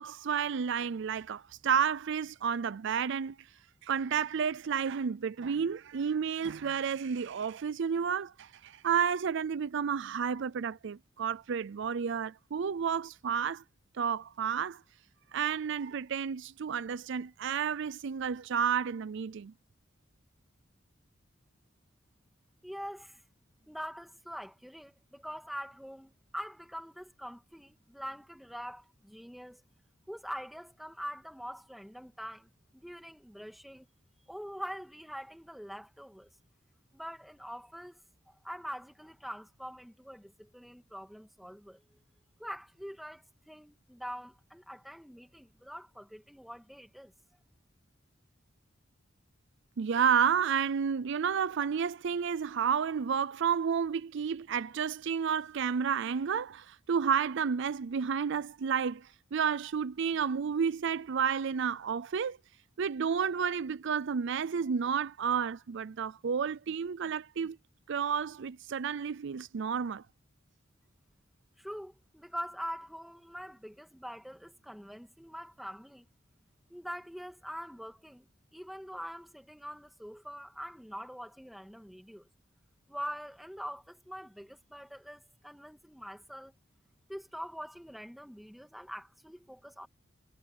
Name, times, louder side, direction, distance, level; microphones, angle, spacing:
voice 1, 0.0-3.4 3.8-13.6 13.9-14.8 15.3-19.5 49.8-62.4 62.8-67.6 67.9-70.0, right 7 dB, 65° right, 0.4 m, -31 dB
voice 2, 22.6-23.2 23.7-29.6 30.1-33.9 34.3-36.3 36.9-38.0 38.3-41.8 42.4-47.1 71.6-76.1 76.7-78.3 78.5-82.3 82.9-86.5 87.1-89.9, equal, ahead, 1.9 m, -44 dB
head